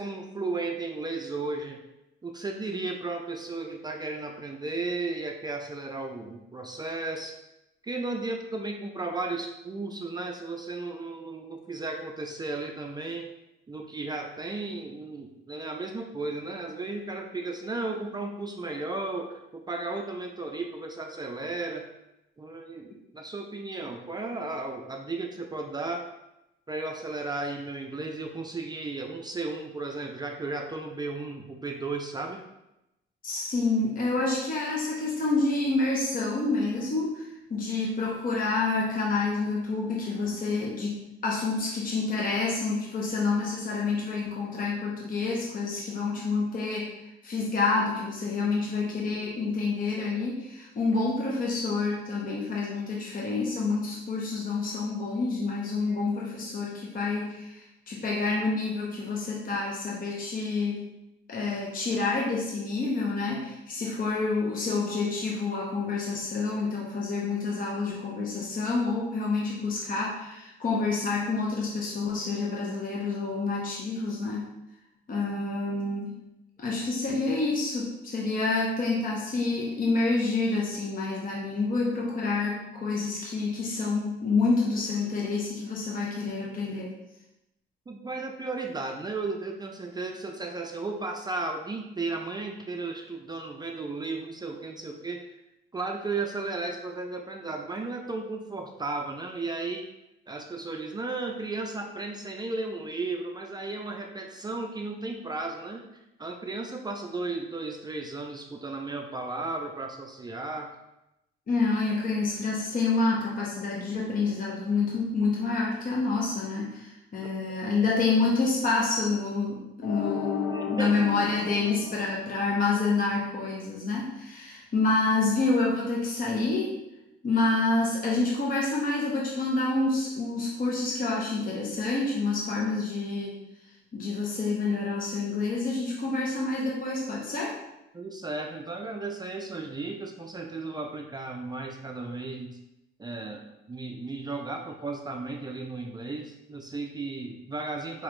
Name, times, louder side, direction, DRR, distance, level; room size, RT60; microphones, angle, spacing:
voice 1, 0.0-1.8 2.2-7.3 7.8-13.3 13.7-21.9 22.4-26.0 26.7-32.4 87.9-95.2 95.7-99.9 100.3-105.8 106.2-110.7 117.5-117.6 120.5-120.9 137.9-142.6 143.0-143.4 143.7-148.0, right 3 dB, 20° right, 2 dB, 0.4 m, -34 dB
voice 2, 33.2-37.2 37.5-46.9 47.2-60.8 61.3-74.5 75.1-76.1 76.6-86.9 111.5-126.8 127.2-133.3 133.9-137.6, left 3 dB, 45° left, -3 dB, 0.9 m, -28 dB
sound 1, 119.8-122.8, left 8 dB, 85° left, 0.4 m, -33 dB
4.8 x 3.1 x 3.1 m, 0.89 s
cardioid pair, 90°, 20 cm